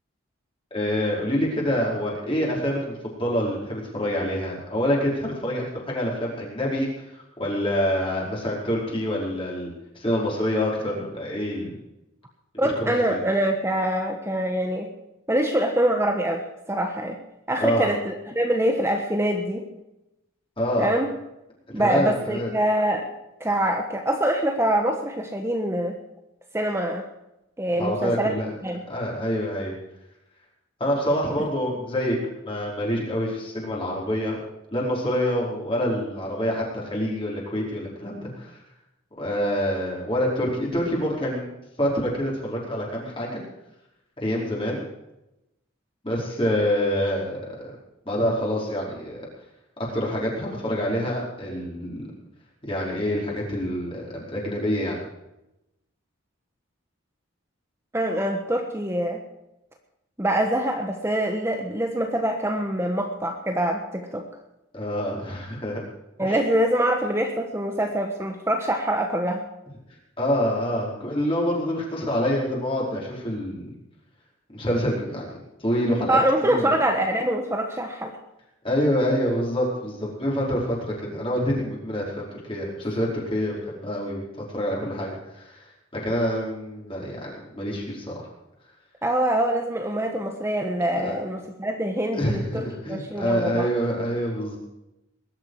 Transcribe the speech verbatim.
آه، قولي لي كده، هو ايه افلامك المفضله اللي بتحبي تتفرجي عليها؟ اولا كده بتحبي تتفرجي اكتر حاجه على افلام اجنبي، ولا مثلا تركي، ولا السينما المصريه اكتر، ولا ايه ال- بص، بيدخل معاكي انا فين؟ انا ك ك يعني ماليش في الافلام العربي قوي الصراحه. يعني اخر اه. كانت الافلام اللي هي في الالفينات دي. اه. تمام. ب... تمام بس ك... تمام. ك... ك اصلا احنا كمصر احنا شايلين السينما، آه، العربيه مسلسلات كلها. وأفلام. آه ايوه ايوه. انا بصراحه برضو زيك، ما ماليش قوي في السينما العربيه، لا المصريه ولا العربيه، حتى خليجي ولا كويتي ولا الكلام ده. آه ولا التركي. التركي برضو كان فتره كده اتفرجت على كام حاجه ايام زمان، بس آه، بعدها خلاص يعني. اكتر حاجات بحب اتفرج عليها ال... يعني ايه الحاجات ال- الاجنبيه يعني. انا أنا التركي بقى زهق، بس ل- لازم اتابع كم مقطع كده على التيك توك. اه. يعني لازم لازم اعرف اللي بيحصل في المسلسل، بس ما بتفرجش على الحلقه كلها. اه اه اللي هو برضه ده بيختصر عليا بدل ما اقعد اشوف المسلسل ك- يعني طويل اه، وحلقات انا ممكن كتير. اتفرج على الاعلان وما اتفرجش على الحلقه. ايوه ايوه بالظبط بالظبط، من فتره لفتره كده. انا والدتي مدمنه افلام تركيه، مسلسلات تركيه، بتحبها قوي وبتتفرج على كل حاجه، لكن انا م- لا يعني ماليش فيه الصراحه. اه اه، لازم الامهات المصريه ال- المسلسلات الهندي والتركي ماشيين جنب آه، بعض. ايوه ايوه بالظبط.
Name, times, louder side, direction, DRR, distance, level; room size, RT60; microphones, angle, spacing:
voice 1, 0.7-11.8 12.7-13.2 17.6-17.8 20.6-20.9 21.7-22.5 27.8-28.5 28.9-29.8 30.8-32.2 32.4-34.4 34.7-38.5 39.2-41.5 41.8-43.4 44.2-44.8 46.0-47.7 48.0-49.2 49.8-52.1 52.6-55.0 64.7-65.8 66.2-66.4 70.2-73.6 74.5-76.7 78.6-85.6 85.9-88.3 90.9-91.1 92.1-94.6, equal, 25° left, -4 dB, 5.1 m, -26 dB
voice 2, 12.6-14.9 15.3-17.2 17.5-19.7 20.8-21.1 21.7-23.1 23.4-26.0 26.5-27.0 27.6-28.3 28.6-28.8 31.4-31.5 57.9-59.2 60.2-64.2 66.2-69.4 76.1-78.2 89.0-93.7, right 1 dB, 10° right, 4 dB, 1.4 m, -24 dB
21.5 x 11.5 x 4.9 m, 0.89 s
head